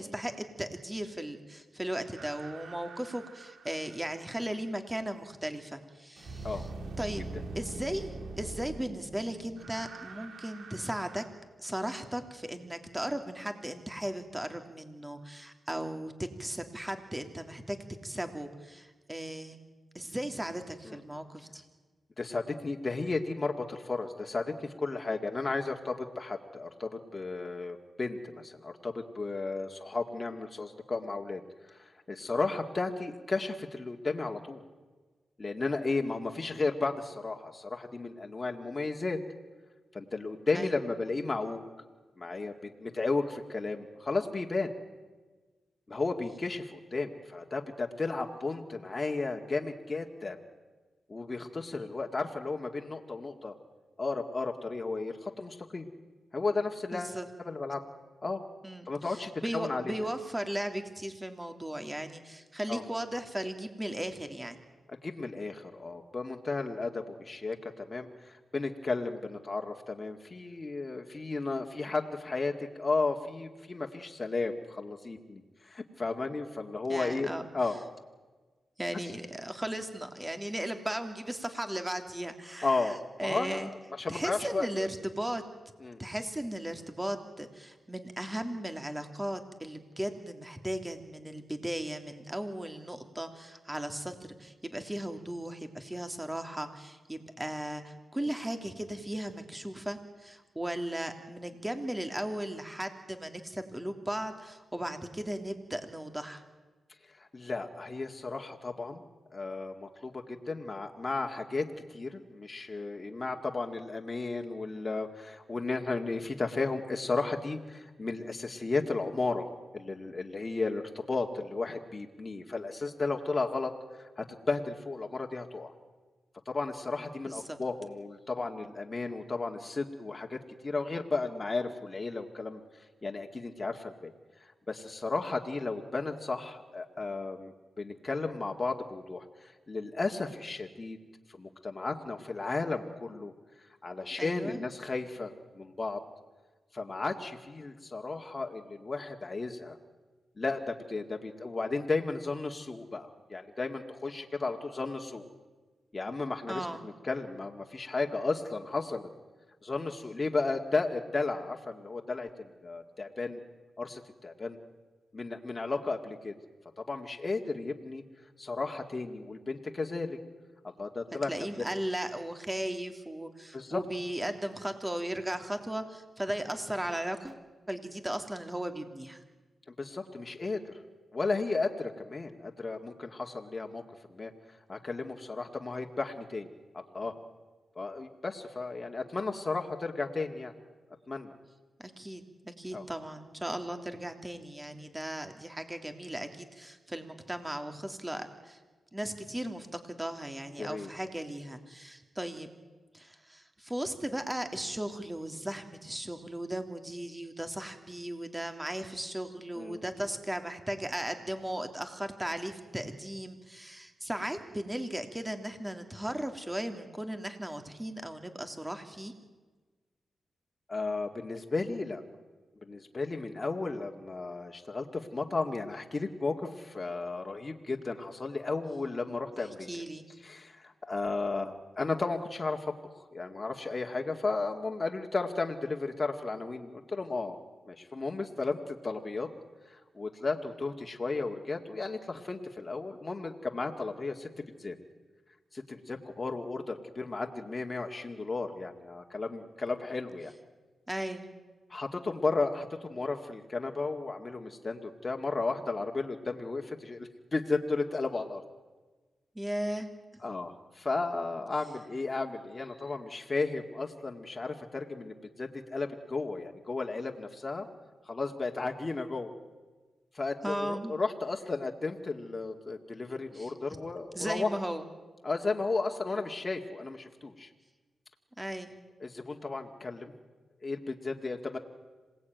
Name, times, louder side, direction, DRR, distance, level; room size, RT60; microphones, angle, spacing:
voice 1, 0.0-6.7 7.0-7.2 7.5-11.2 11.6-17.8 18.0-19.6 19.9-21.6 40.5-40.8 56.9-57.3 58.6-64.6 76.9-77.4 78.8-82.9 83.2-83.7 84.1-85.4 86.0-106.4 127.3-127.6 144.2-144.6 156.5-156.8 171.3-177.4 177.7-179.2 191.8-198.6 198.9-202.5 202.9-219.1 229.7-230.0 250.9-251.3 259.3-259.9 270.4-270.9 273.3-273.5 274.1-274.8 278.4-278.8, right 1 dB, 15° right, 6 dB, 3.1 m, -37 dB
sound 1, 2.2-4.4 6.2-11.3, right 3 dB, 80° right, 2.7 m, -43 dB
voice 2, 22.2-31.4 31.7-34.6 35.4-39.2 39.9-41.6 42.2-44.7 45.9-50.4 51.1-53.5 54.0-55.9 56.3-57.2 57.4-57.8 58.2-58.4 58.9-59.9 62.7-62.8 64.9-77.8 78.9-79.0 82.6-84.9 85.8-86.0 107.0-109.0 109.3-119.5 119.7-125.7 126.5-134.1 134.4-141.0 141.3-143.3 143.8-146.0 146.7-149.8 150.4-155.3 155.9-159.1 159.6-163.4 163.8-164.6 165.1-166.3 166.8-168.0 168.4-170.2 170.6-171.3 173.5-173.8 179.8-180.7 181.1-183.8 184.1-184.3 184.7-186.5 186.7-187.1 187.8-190.5 191.1-191.4 192.7-192.8 200.6-200.9 209.6-209.8 220.7-222.0 222.6-229.7 230.2-232.8 233.1-239.3 239.7-244.3 244.6-244.8 245.5-250.3 251.7-258.4 260.2-267.7 268.0-269.3 270.1-274.5 275.2-277.5 279.0-280.1 280.6-281.6, left 3 dB, 35° left, 2 dB, 2.2 m, -34 dB
26.5 x 19.0 x 9.3 m, 1.3 s
cardioid pair, 70°, 0 cm